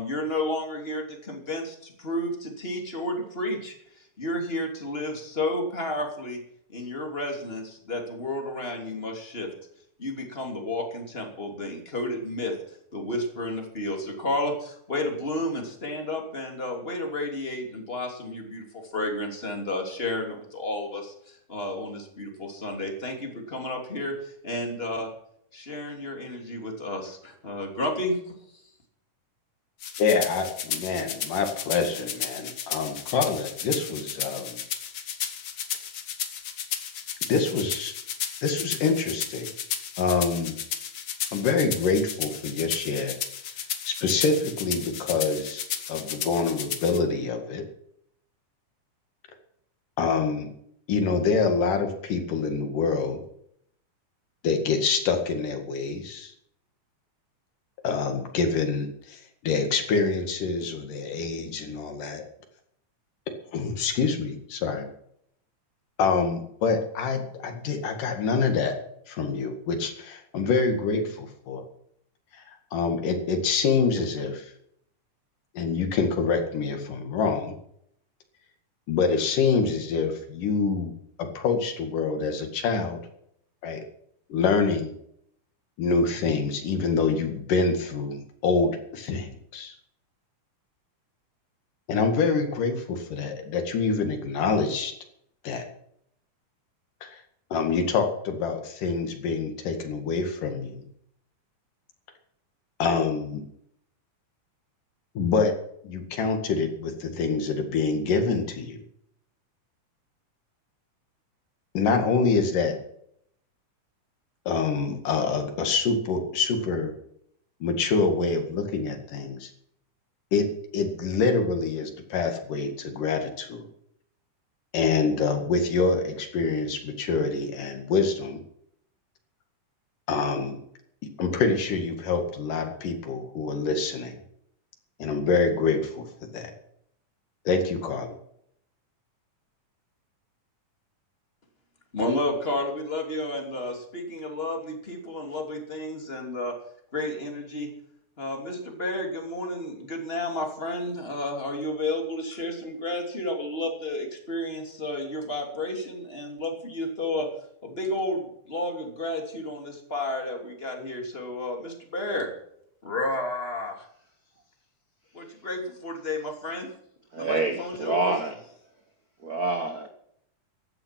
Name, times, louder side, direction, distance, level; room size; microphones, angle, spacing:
voice 1, 0.0-6.4 6.7-9.5 10.0-25.1 25.5-28.6 141.9-146.5 146.9-147.7 148.2-157.3 157.6-162.3 162.8-163.9 165.1-166.7 167.2-168.2, left 1 dB, 20° left, 2.9 m, -31 dB
sound 1, 29.8-47.0, left 9 dB, 60° left, 2.5 m, -33 dB
voice 2, 30.0-34.6 37.3-38.0 38.4-39.5 40.0-40.5 41.3-43.2 43.9-45.6 45.9-47.6 50.0-50.5 50.9-53.2 54.4-56.3 57.8-62.2 63.5-64.9 66.0-68.8 69.1-71.6 72.5-74.5 75.6-77.6 78.9-80.9 81.2-83.0 83.6-83.8 84.3-84.9 85.8-89.7 91.9-94.9 95.4-95.7 97.0-97.2 97.5-100.9 102.8-103.4 105.2-105.6 105.8-108.8 111.8-112.8 114.5-116.9 117.6-119.5 120.3-120.5 120.7-123.7 124.7-128.4 130.1-130.6 131.2-134.1 135.0-136.1 136.3-136.5 137.5-138.1, left 4 dB, 85° left, 3.7 m, -26 dB
voice 3, 167.1-168.3 169.2-169.9, right 3 dB, 75° right, 0.8 m, -27 dB
15.5 x 11.5 x 6.0 m
omnidirectional pair, 3.6 m